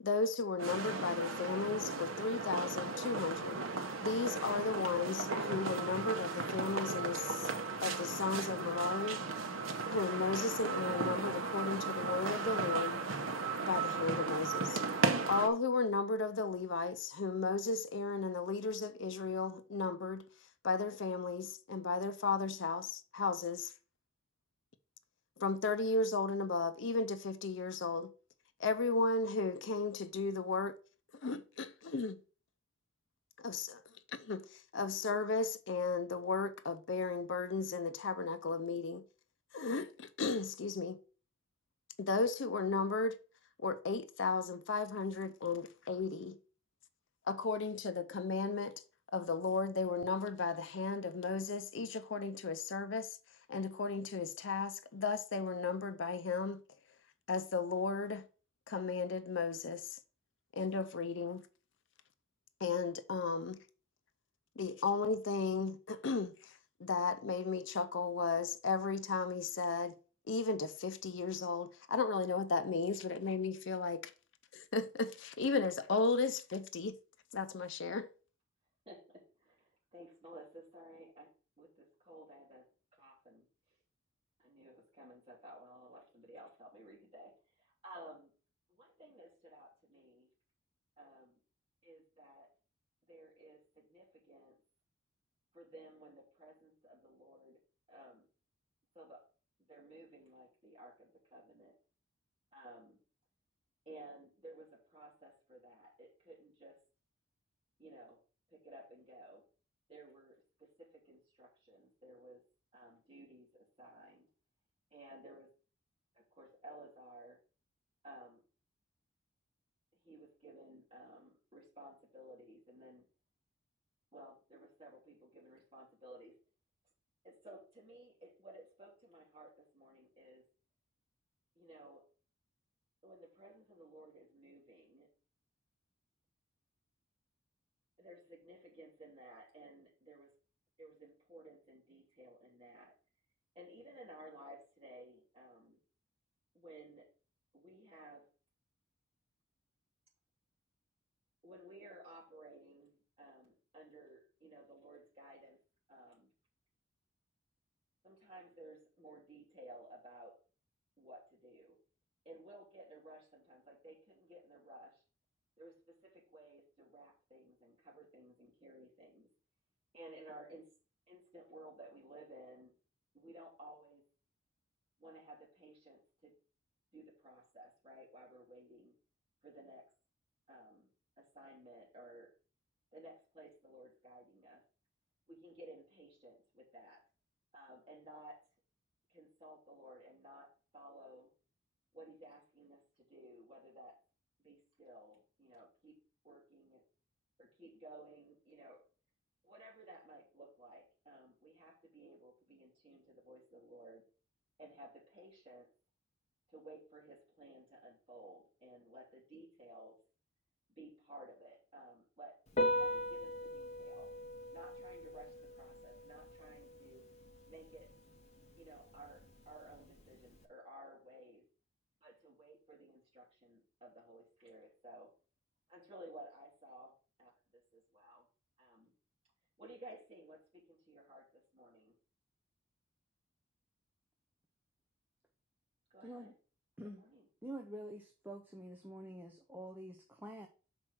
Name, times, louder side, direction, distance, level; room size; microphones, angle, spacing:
voice 1, 0.0-3.6 4.0-7.5 7.8-9.2 9.9-13.0 13.6-14.8 15.3-20.2 20.6-23.7 25.4-28.1 28.6-30.7 31.2-32.2 33.4-33.8 34.1-34.4 34.7-39.0 39.5-41.0 42.0-43.2 43.6-46.4 47.3-48.7 49.1-53.2 53.5-56.6 57.3-58.2 58.7-60.0 60.5-61.4 62.6-63.6 64.6-66.5 66.8-69.9 70.3-74.1 74.5-77.0 77.3-78.1, left 4 dB, 65° left, 0.5 m, -34 dB
FX - pasos en estacion de autobuses, 0.6-15.5, right 4 dB, 80° right, 1.0 m, -36 dB
voice 2, 78.8-82.7 82.9-83.8 84.4-88.3 88.7-90.3 91.0-91.4 91.8-92.5 93.0-94.6 95.5-97.6 97.9-98.3 98.9-99.3 99.6-101.7 102.5-103.0 103.8-106.8 107.8-108.2 108.5-109.4 109.9-112.4 112.7-114.3 114.9-115.5 116.1-117.4 118.0-118.4 120.0-123.1 124.1-126.4 127.2-130.5 131.5-132.0 133.0-135.1 138.0-140.3 140.8-142.9 143.5-145.8 146.5-147.1 147.5-148.3 151.4-155.6 155.9-156.3 158.0-160.4 161.0-161.8 162.2-165.0 165.6-169.3 169.9-170.7 171.1-172.7 173.1-174.0 175.0-176.3 176.9-178.9 179.4-179.9 180.5-180.9 181.2-182.3 182.9-184.6 185.3-187.0 187.5-188.4 189.1-191.3 191.9-194.0 194.4-196.0 196.2-196.8 197.4-198.8 199.4-204.1 204.6-205.7 206.5-210.0 210.7-214.1 214.5-217.0 217.5-217.9 218.6-221.4 222.0-225.1 225.7-228.3 228.6-228.9 229.6-231.9 235.9-236.3 236.8-237.3, right 1 dB, 25° right, 3.1 m, -56 dB
Piano, 212.5-220.4, equal, 30° left, 1.0 m, -41 dB
voice 3, 236.0-236.3 236.8-237.0 237.4-240.5, right 1 dB, 10° right, 0.6 m, -47 dB
6.0 x 4.5 x 6.0 m
head